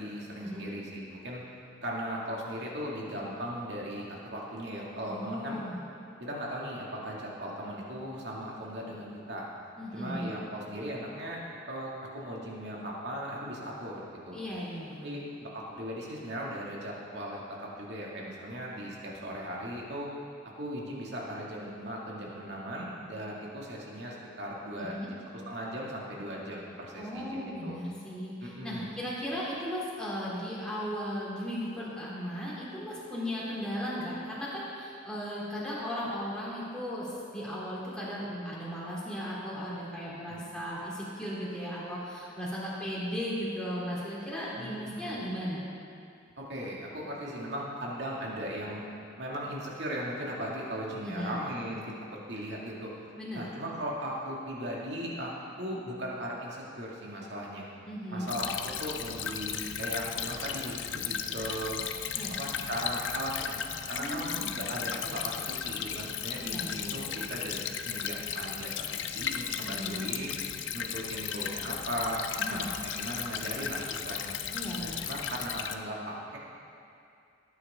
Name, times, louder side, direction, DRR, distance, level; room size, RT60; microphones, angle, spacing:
voice 1, 0.0-1.4 1.8-5.6 6.2-9.5 9.9-11.4 11.7-14.4 15.0-20.1 20.6-24.9 25.5-27.8 28.4-28.9 40.3-40.5 44.6-45.2 46.4-48.9 49.2-51.9 52.3-57.7 58.1-61.8 62.4-70.4 70.7-74.3 74.8-76.4, equal, 65° right, -4 dB, 2.4 m, -38 dB
voice 2, 5.0-5.8 9.8-10.3 14.3-15.2 24.8-25.1 26.9-45.6 51.0-51.4 53.2-53.4 57.8-58.3 62.1-62.3 63.9-64.6 66.4-66.8 69.6-70.1 72.4-72.7 74.5-75.0, equal, 5° left, -8 dB, 3.1 m, -36 dB
Stream / Trickle dribble, 58.3-75.7, left 8 dB, 75° left, 0.6 m, -35 dB
18.5 x 9.7 x 3.7 m, 2.5 s
head